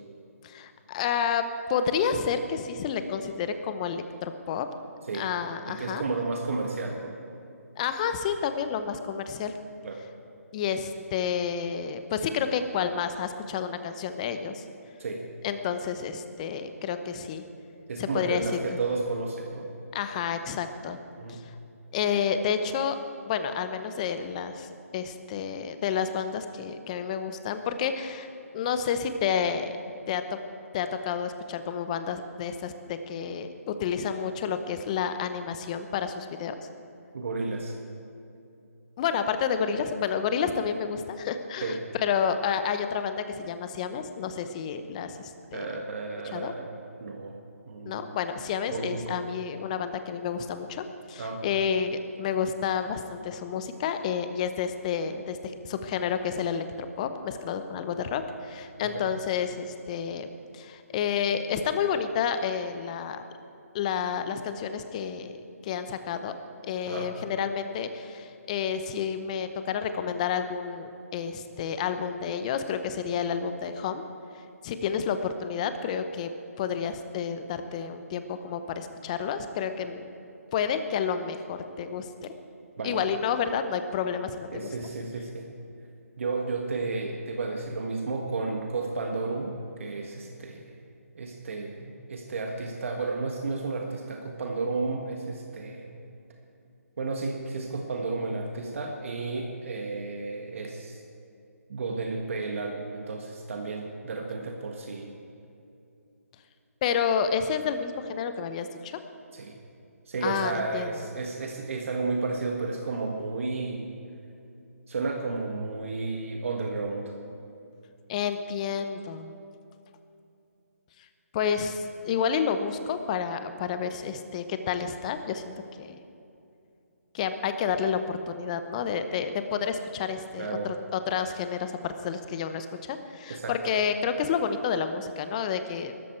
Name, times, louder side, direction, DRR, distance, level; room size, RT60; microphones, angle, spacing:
voice 1, 0.4-4.7 5.1-6.0 7.8-9.5 10.5-14.6 15.4-17.4 18.0-18.6 19.9-21.0 21.3-21.4 21.9-23.0 23.3-28.3 28.5-29.7 30.1-30.4 30.7-36.5 39.0-45.7 46.3-46.5 47.8-60.3 60.5-63.3 63.7-65.4 65.6-66.4 66.6-74.0 74.6-76.3 76.6-80.1 80.5-82.3 82.8-84.7 106.8-109.0 110.2-110.9 118.1-119.3 121.3-125.4 125.8-126.0 127.1-135.9, left 7 dB, 25° left, 9 dB, 0.8 m, -30 dB
voice 2, 5.7-7.2 9.8-10.0 15.0-15.3 17.9-19.7 21.2-21.4 37.1-37.7 41.6-41.8 45.5-46.7 47.0-47.4 47.7-48.1 48.7-49.2 51.2-51.4 58.8-59.1 66.8-67.1 82.8-83.0 84.5-85.4 86.2-90.7 91.1-96.0 97.0-101.0 101.7-105.2 109.3-109.5 110.1-114.0 114.9-117.1 130.4-130.7 133.3-133.7, right 3 dB, 55° right, 2 dB, 1.6 m, -32 dB
19.0 x 13.5 x 4.5 m, 2.7 s
figure-of-eight pair, 155°, 8 cm